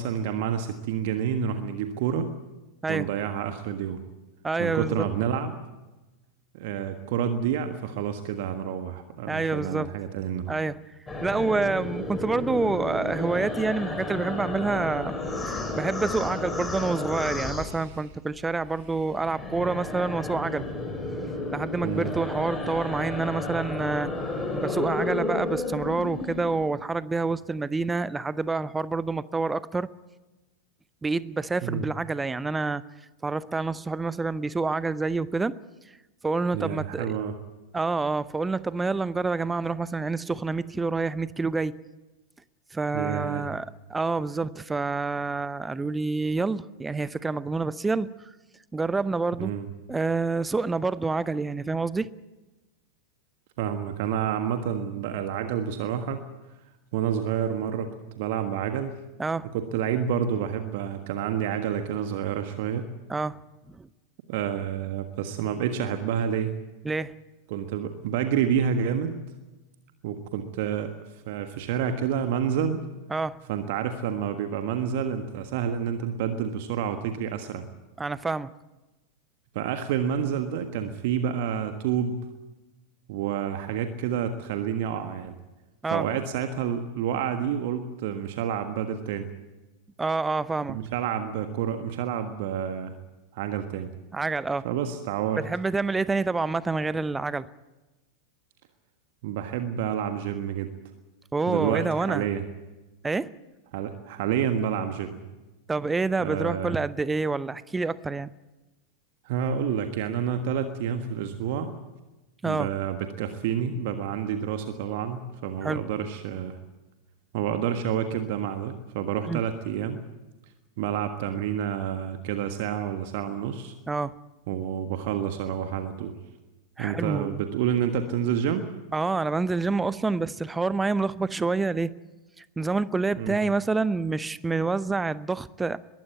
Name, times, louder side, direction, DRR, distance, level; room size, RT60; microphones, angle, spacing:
voice 1, 0.0-2.3 2.9-4.0 4.6-5.5 6.5-10.5 17.6-17.9 21.8-22.1 31.6-31.9 36.5-37.4 42.9-43.5 49.4-49.7 53.6-56.2 56.9-59.0 59.5-62.9 64.3-66.6 67.5-69.2 70.0-72.8 73.5-77.6 79.5-82.2 83.1-85.4 85.9-89.3 90.7-93.0 93.3-93.9 94.6-95.4 99.2-100.7 101.5-102.4 103.7-105.2 106.2-106.8 109.2-111.7 112.4-116.6 117.3-120.0 120.8-123.7 124.5-126.1 126.8-128.7 133.2-133.4, right 8 dB, 50° right, 7 dB, 1.5 m, -29 dB
voice 2, 4.4-5.1 9.3-9.9 10.5-10.8 11.2-15.2 15.5-20.6 21.5-24.1 24.5-29.9 31.0-32.8 33.2-35.5 36.2-37.1 37.7-41.8 42.7-48.1 48.7-49.5 49.9-52.1 59.2-59.5 63.1-63.4 63.7-63.9 66.8-67.1 73.1-73.4 78.0-78.5 85.8-86.0 90.0-90.8 94.1-94.7 95.4-97.5 101.3-102.2 103.0-103.3 105.7-108.3 112.4-112.7 115.6-115.8 119.3-119.4 123.9-124.1 126.8-127.4 128.9-132.0 132.4-135.8, right 3 dB, 10° right, 18 dB, 0.7 m, -27 dB
sound 1, 11.1-18.4 18.7-26.7, left 2 dB, 15° left, 4.1 m, -32 dB
22.0 x 15.5 x 9.4 m, 1.1 s
figure-of-eight pair, 90°, 0 cm